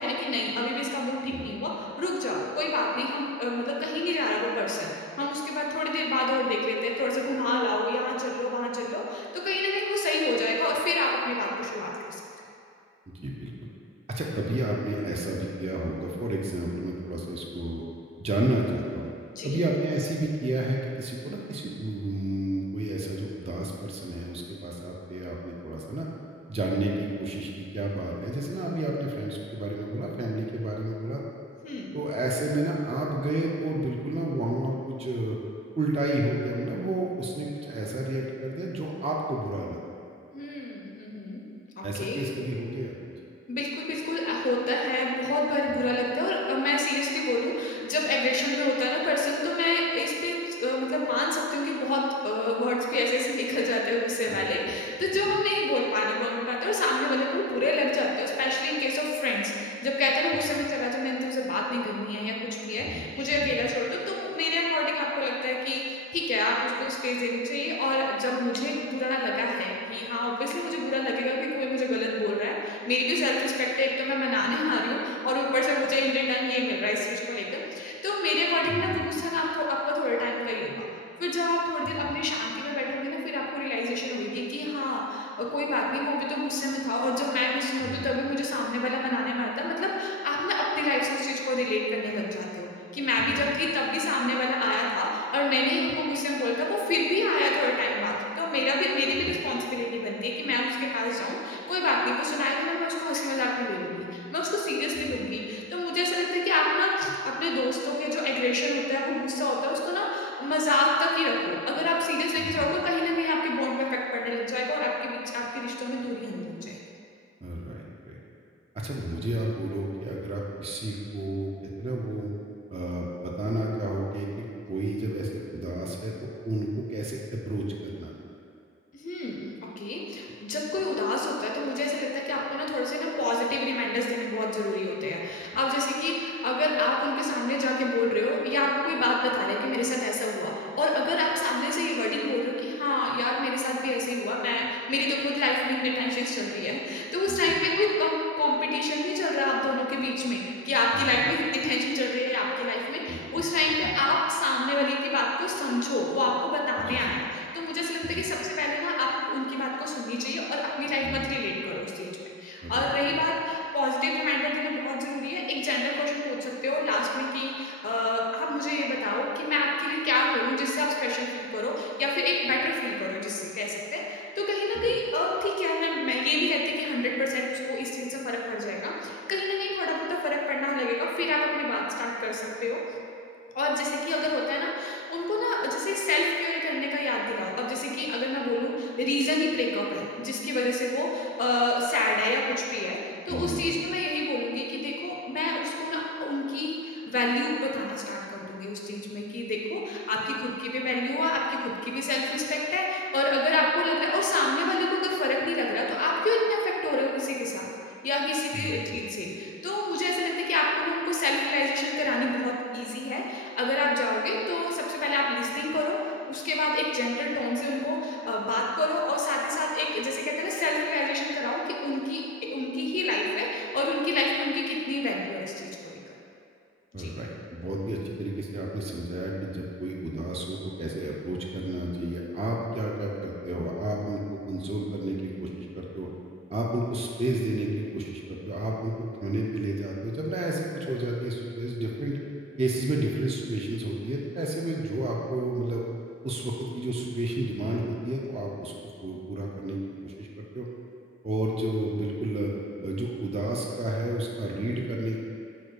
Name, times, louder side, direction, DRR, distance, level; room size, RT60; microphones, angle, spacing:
voice 1, 0.0-12.2 19.3-19.6 31.6-31.9 40.3-41.4 41.8-42.2 43.5-62.4 62.6-80.9 81.2-116.8 129.0-129.5 129.8-162.1 162.4-182.8 183.5-207.7 208.0-222.2 222.5-226.0 226.9-227.1, left 2 dB, 45° left, 0 dB, 0.4 m, -28 dB
voice 2, 13.1-13.5 14.1-17.8 18.2-19.1 19.4-26.1 26.5-31.2 31.9-35.4 35.8-39.8 41.8-43.3 45.7-45.8 54.3-54.4 55.3-55.4 62.8-63.1 63.4-63.7 78.6-79.0 81.9-82.1 87.8-88.1 93.2-93.5 99.1-99.4 112.4-112.7 117.4-118.2 118.7-121.5 121.8-122.3 122.7-126.1 126.5-128.1 147.3-147.6 150.9-151.2 153.1-153.4 153.8-153.9 156.8-157.1 158.0-158.2 161.0-161.3 162.6-163.2 174.7-174.9 193.3-193.7 208.5-208.7 226.9-236.1 236.5-242.2 242.6-245.9 246.2-248.7 249.0-250.3 250.5-250.7 251.2-252.5 252.8-255.2, right 1 dB, 35° right, -1 dB, 0.4 m, -31 dB
4.3 x 2.2 x 4.6 m, 2.4 s
head